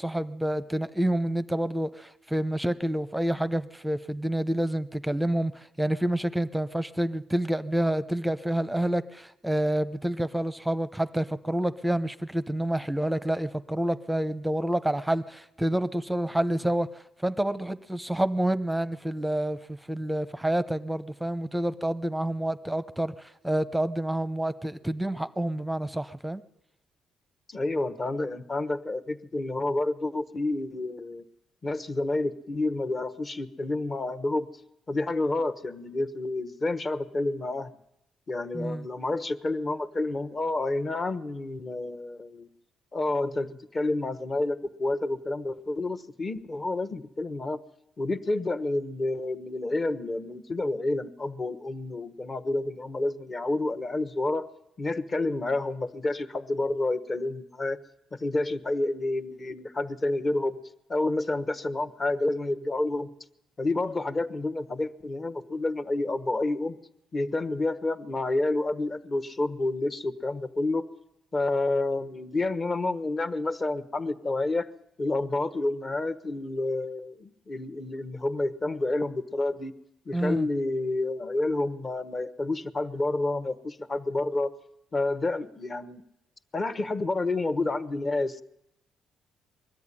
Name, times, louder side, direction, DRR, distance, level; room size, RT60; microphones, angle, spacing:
voice 1, 0.0-26.4 38.5-38.9 80.1-80.5, right 1 dB, 5° right, 14 dB, 0.8 m, -28 dB
voice 2, 27.5-31.2 31.6-34.5 34.9-37.7 38.3-42.5 42.9-47.6 48.0-54.5 54.8-57.8 58.1-60.6 60.9-63.1 63.6-66.8 67.1-70.8 71.3-74.7 75.0-79.7 80.1-84.5 84.9-86.0 86.5-88.4, left 2 dB, 35° left, 13 dB, 1.2 m, -29 dB
21.0 x 13.0 x 10.0 m, 0.84 s
cardioid pair, 90°, 0 cm